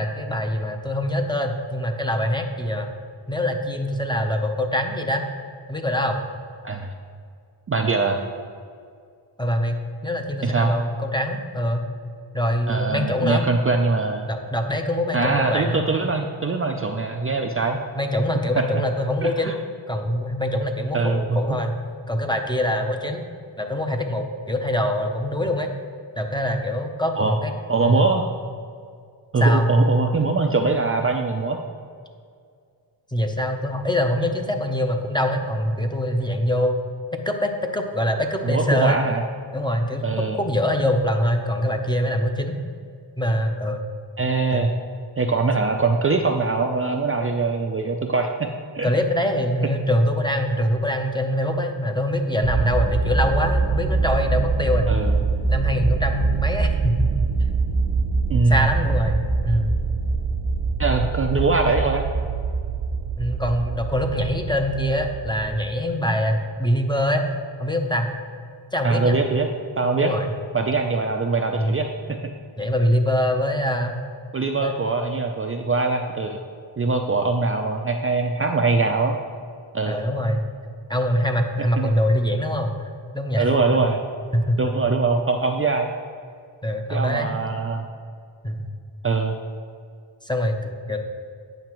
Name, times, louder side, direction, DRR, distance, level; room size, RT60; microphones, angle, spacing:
voice 1, 0.0-2.9 3.3-5.2 5.7-6.2 9.4-9.7 10.0-11.8 12.3-13.5 14.3-15.9 17.9-19.5 19.9-21.7 22.1-23.2 23.6-25.7 26.1-27.5 27.8-28.0 29.4-29.7 33.1-36.8 37.2-39.0 39.5-42.5 43.2-43.8 44.5-44.7 48.8-54.9 55.5-57.3 58.5-59.7 63.2-67.2 67.6-68.1 68.7-69.2 70.0-70.3 71.5-71.7 72.6-74.0 74.6-74.7 79.9-80.4 80.9-82.7 83.1-83.5 84.3-84.7 86.6-87.3 88.4-88.7 90.2-91.0, equal, 10° left, 4 dB, 0.6 m, -24 dB
voice 2, 7.7-8.2 10.4-10.7 12.7-14.3 15.1-17.8 18.6-18.7 19.2-19.5 20.9-21.6 27.2-27.4 27.7-28.3 29.3-31.6 38.4-39.2 40.0-40.4 44.2-44.7 45.2-48.5 48.7-48.9 54.9-55.1 58.3-58.7 60.8-62.1 68.8-69.5 69.8-70.1 70.5-72.2 74.3-76.4 76.8-79.2 79.7-80.0 81.8-81.9 83.4-84.0 84.6-85.9 86.9-87.9 89.0-89.4, right 3 dB, 30° right, 3 dB, 0.4 m, -22 dB
sound 1, 52.4-65.6, right 4 dB, 75° right, 0.7 m, -24 dB
9.1 x 5.7 x 3.0 m, 2.2 s
cardioid pair, 60°, 46 cm